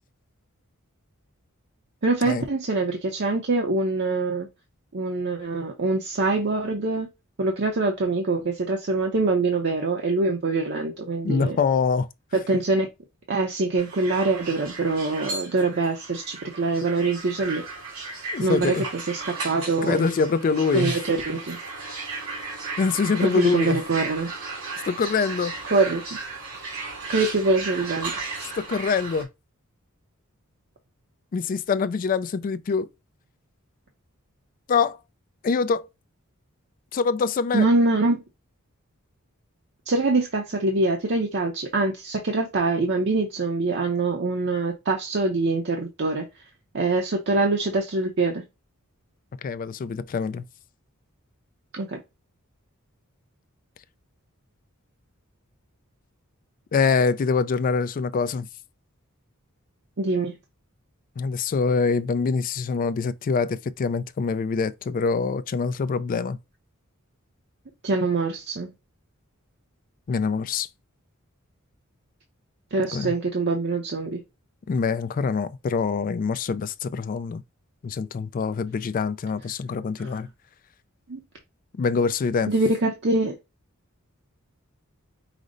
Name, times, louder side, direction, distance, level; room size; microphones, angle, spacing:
voice 1, 2.0-4.5 4.9-7.1 7.4-11.6 12.3-12.9 13.3-17.6 18.4-20.1 20.7-21.6 23.2-24.3 25.7-26.2 27.1-28.1 37.5-38.2 39.9-46.2 46.7-48.4 51.7-52.0 60.0-60.4 67.8-68.7 72.7-74.2 80.0-80.1 81.1-81.2 82.5-83.3, right 3 dB, 55° right, 0.7 m, -24 dB
voice 2, 11.2-12.1 18.3-18.8 19.8-21.0 22.8-23.8 24.9-25.5 28.6-29.3 31.3-32.9 34.7-35.0 35.4-35.9 36.9-37.7 49.4-50.4 56.7-58.5 61.2-66.4 70.1-70.7 72.9-73.1 74.7-77.4 77.8-80.3 81.8-82.5, left 5 dB, 40° left, 0.3 m, -24 dB
sound 1, 13.8-29.2, right 3 dB, 85° right, 2.2 m, -35 dB
5.1 x 2.1 x 3.7 m
head